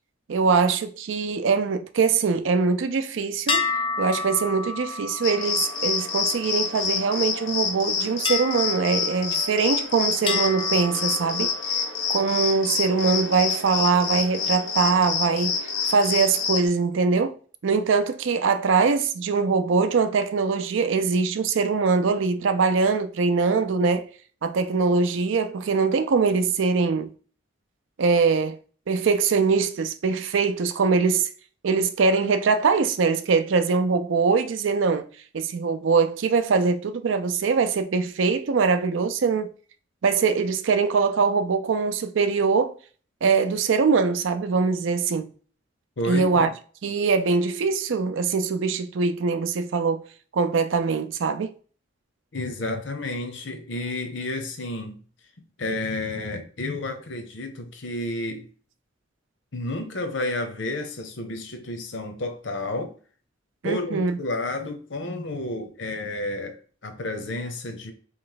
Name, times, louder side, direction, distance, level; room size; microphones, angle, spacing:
voice 1, 0.3-3.7 4.0-11.5 12.1-15.6 15.9-17.4 17.6-24.1 24.4-27.1 28.0-28.6 28.9-31.3 31.6-35.1 35.3-39.5 40.0-42.7 43.2-45.3 46.0-46.5 46.8-50.1 50.3-51.5 63.6-64.2, right 5 dB, 75° right, 0.4 m, -22 dB
sound 1, 3.5-7.2 8.2-9.8 10.3-11.9, left 4 dB, 25° left, 0.4 m, -31 dB
sound 2, 5.2-16.6, left 5 dB, 90° left, 1.1 m, -27 dB
voice 2, 46.0-46.5 52.3-55.0 55.6-58.5 59.5-62.9 63.6-67.9, left 2 dB, 70° left, 0.7 m, -31 dB
3.3 x 3.1 x 3.9 m
head